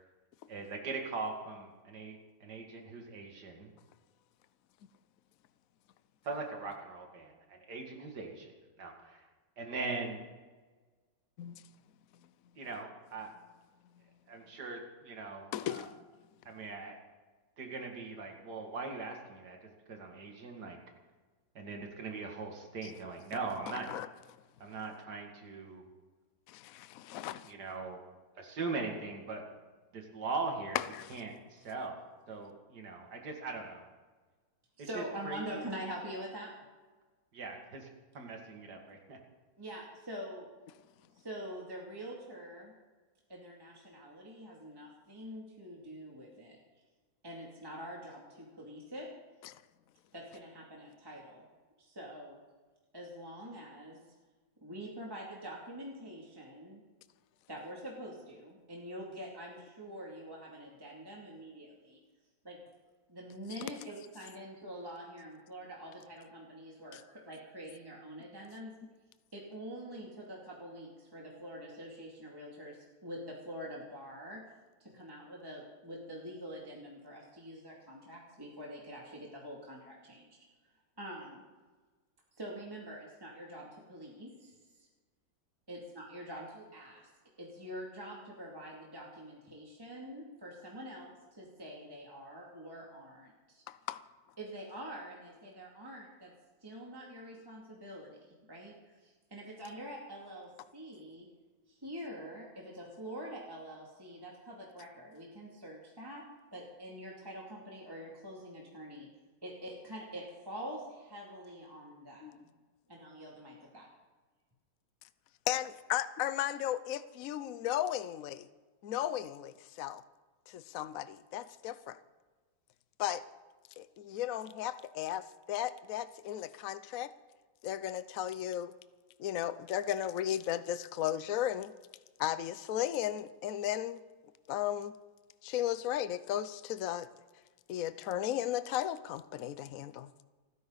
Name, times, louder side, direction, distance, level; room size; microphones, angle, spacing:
voice 1, 0.5-3.7 6.2-8.5 8.8-9.2 9.6-10.2 12.6-13.3 14.3-15.9 16.5-17.0 17.6-20.8 21.5-23.9 24.6-25.8 27.4-28.0 28.4-29.4 29.9-30.8 31.1-32.0 32.3-33.9 34.8-35.6 37.3-37.9 38.1-39.2, right 3 dB, 55° right, 2.8 m, -40 dB
voice 2, 15.5-15.9 22.8-22.9 23.9-24.1 26.5-27.5 30.7-31.2 66.9-67.0 93.7-94.0 112.2-112.4 115.5-118.5 118.8-120.0 120.5-122.0 123.0-123.2 123.8-127.1 127.6-128.7 129.2-131.7 132.2-134.0 134.5-134.9 135.4-137.1 137.7-140.1, left 12 dB, 70° left, 0.8 m, -35 dB
voice 3, 34.8-36.5 39.6-40.5 41.1-42.7 43.3-46.6 47.2-49.1 50.1-51.4 51.8-52.4 52.9-54.0 54.6-56.8 57.5-62.0 62.4-62.6 63.1-68.8 69.3-74.4 74.8-80.4 81.0-81.5 82.4-84.9 85.7-87.1 87.4-93.6 94.4-96.3 96.6-101.3 101.7-109.1 109.4-112.4 112.9-113.9, equal, 10° right, 2.4 m, -45 dB
30.0 x 10.5 x 4.0 m
omnidirectional pair, 2.1 m